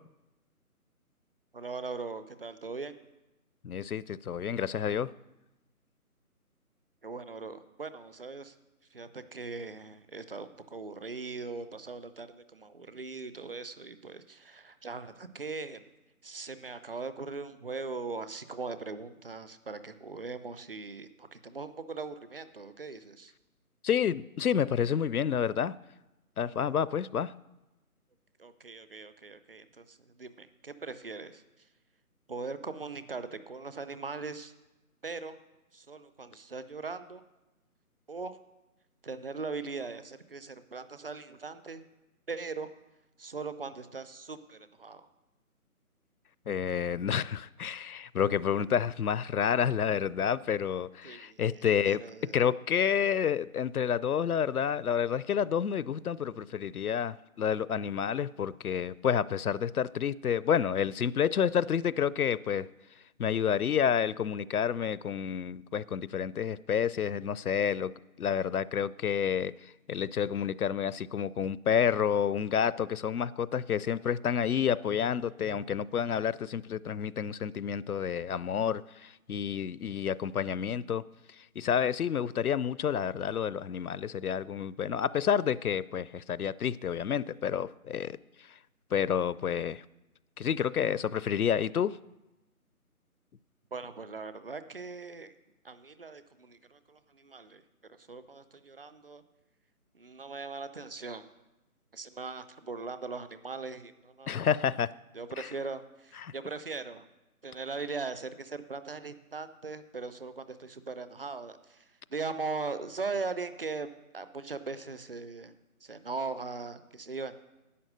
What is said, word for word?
Hola, hola, bro. ¿Qué tal? ¿Todo bien? Sí, sí, estoy todo bien, gracias a Dios. Qué bueno, bro. Bueno, sabes, fíjate que he estado un poco aburrido, he pasado la tarde como aburrido y todo eso, y pues la verdad que se me acaba de ocurrir un juego así como de preguntas para que juguemos y nos quitemos un poco el aburrimiento, ¿qué dices? Sí, sí, me parece muy bien, la verdad. Ah, va, va, pues, va. Ok, ok, ok, ok. Entonces, dime, ¿qué prefieres? ¿Poder comunicarte con los animales, pero solo cuando estás llorando? ¿O tener la habilidad de hacer crecer plantas al instante, pero solo cuando estás súper enojado? Eh, no, bro, qué preguntas más raras, la verdad, pero Sí, o este, sea, creo que entre las dos, la verdad, la verdad es que las dos me gustan, pero preferiría la de los animales porque, pues, a pesar de estar triste, bueno, el simple hecho de estar triste creo que, pues, me ayudaría el comunicarme con, pues, con diferentes especies, no sé, lo- la verdad creo que el hecho de comunicarme así como con un perro, un gato, que son mascotas que siempre están ahí apoyándote, aunque no puedan hablarte, siempre te transmiten un sentimiento de amor y, y acompañamiento. Y sabes, sí, me gustaría mucho, la verdad, lo de los animales sería algo muy bueno, a pesar de que pues estaría triste, obviamente, pero, eh, pero pues, que sí, creo que eso preferiría. ¿Y tú? bueno, pues la verdad que a mí la de comunicarme con los animales, pero solo cuando estoy llorando, no me llama la atención. Se me van a estar burlando los animales y no, no, no, no, no. Yo prefiero, yo prefiero tener la habilidad de hacer que ser plantas al instante, pero solo cuando estoy súper enojado. Digamos, soy alguien que ah, muchas veces eh, se enoja, qué sé yo.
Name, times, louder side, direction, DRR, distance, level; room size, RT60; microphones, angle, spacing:
voice 1, 1.5-2.9 7.0-8.5 8.9-15.8 16.2-23.3 28.4-31.4 32.3-34.5 35.0-35.4 35.7-37.2 38.1-38.4 39.0-41.8 42.3-42.7 43.2-45.1 51.0-52.4 93.7-95.3 95.6-97.6 98.0-99.2 99.9-101.2 101.9-104.5 105.1-107.0 107.4-113.9 114.1-115.5 115.8-117.4, right 4 dB, 40° right, 13 dB, 0.7 m, -40 dB
voice 2, 3.6-5.1 23.8-25.7 26.4-27.3 46.5-62.7 63.2-67.9 68.2-81.0 81.4-88.2 88.5-88.6 88.9-89.8 90.4-92.0 104.3-104.9 105.4-105.5 106.2-106.3, left 8 dB, 75° left, 20 dB, 0.6 m, -29 dB
11.0 x 9.0 x 6.5 m, 1.0 s
figure-of-eight pair, 155°, 45 cm